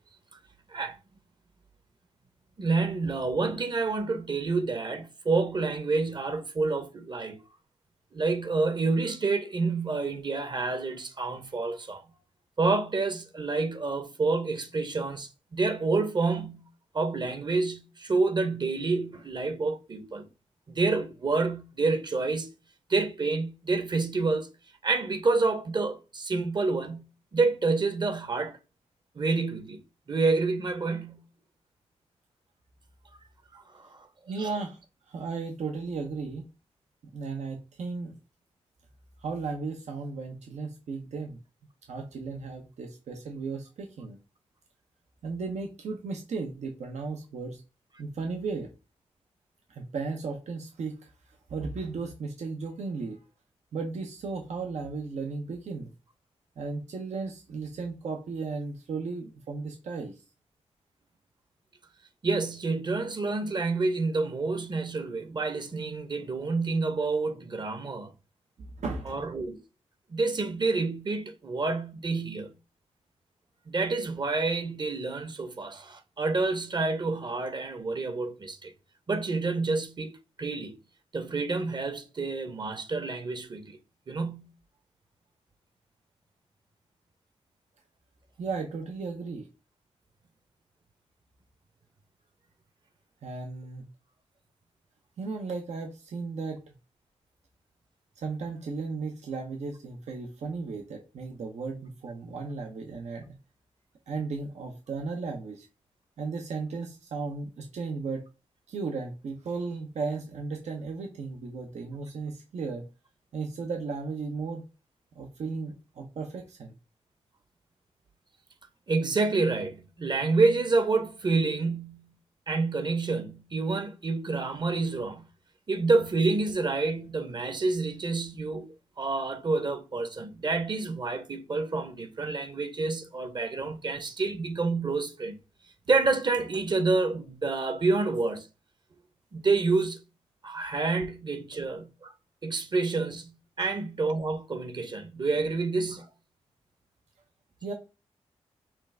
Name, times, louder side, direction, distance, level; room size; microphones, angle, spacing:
voice 1, 2.6-7.4 8.1-12.0 12.6-16.7 16.9-20.3 20.7-22.5 22.9-24.5 24.8-28.6 29.1-29.8 30.1-31.2 33.5-34.1 34.4-34.5 62.2-68.1 69.1-69.6 70.1-72.5 73.7-78.7 79.1-80.8 81.1-83.8 84.1-84.5 118.9-122.1 122.5-125.3 125.7-128.7 129.0-135.4 135.9-138.5 139.3-140.0 140.4-142.1 142.4-146.1, right 3 dB, 40° right, 0.8 m, -28 dB
voice 2, 34.3-34.8 35.1-36.4 37.1-38.2 39.2-41.4 41.9-44.2 45.2-47.6 48.0-48.7 49.7-51.1 51.5-53.2 53.7-55.9 56.6-60.2 68.6-69.3 88.4-89.5 93.2-93.8 95.2-96.7 98.2-103.4 104.1-105.7 106.2-108.3 108.7-112.9 113.3-114.6 115.1-116.7 143.6-143.8 147.6-147.7, right 4 dB, 80° right, 0.7 m, -35 dB
5.8 x 2.4 x 3.3 m
wide cardioid pair, 105°, 12 cm